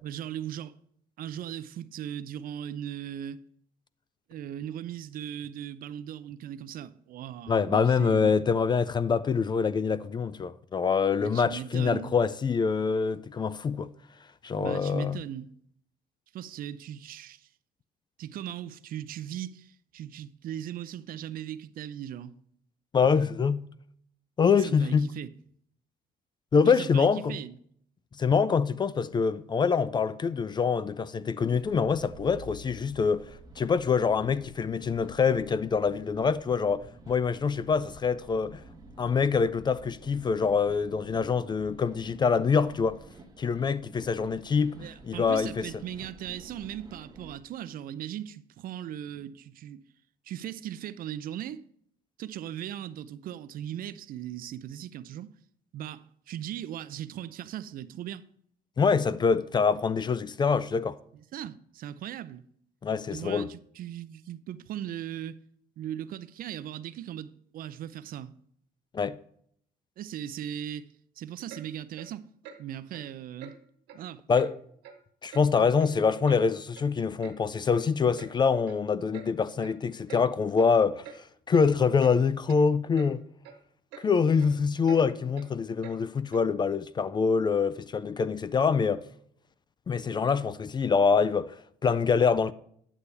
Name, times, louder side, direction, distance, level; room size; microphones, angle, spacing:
voice 1, 0.0-0.7 1.2-3.4 4.3-8.3 11.2-12.1 14.6-15.5 16.3-17.5 18.2-22.3 24.5-25.3 26.6-27.6 44.8-49.8 50.2-51.6 52.2-55.3 55.7-58.2 61.3-62.4 63.1-65.4 65.8-68.3 70.0-70.9 71.2-72.2 72.6-73.6 73.9-74.2, right 10 dB, 60° right, 0.5 m, -38 dB
voice 2, 7.5-13.9 14.4-15.2 22.9-23.7 24.4-25.1 26.5-27.4 28.2-38.6 39.0-43.0 43.4-44.8 45.0-45.7 58.8-61.0 62.8-63.5 68.9-69.2 74.3-74.6 75.2-83.2 84.0-89.0 89.9-92.5, left 5 dB, 25° left, 0.3 m, -25 dB
sound 1, 31.5-47.4, right 2 dB, 20° right, 1.2 m, -50 dB
Clock, 71.5-71.7 72.0-72.1 72.4-72.6 72.9-73.1 73.4-73.5 73.9-74.0 74.3-74.5 74.8-75.0 75.3-75.5 75.8-76.4 76.7-76.8 77.2-77.4 77.7-77.9 78.2-78.3 78.7-78.8 79.1-79.3 79.6-79.8 80.1-80.2 80.6-80.7 81.0-81.2 81.5-81.6 82.0-82.1 82.5-82.6 83.0-83.1 83.4-83.6 83.9-84.1 84.4-84.5 84.9-85.0 85.4-85.5 85.8-86.0 86.3-86.5, right 7 dB, 90° right, 1.6 m, -46 dB
9.8 x 8.2 x 3.3 m
cardioid pair, 110°, 17 cm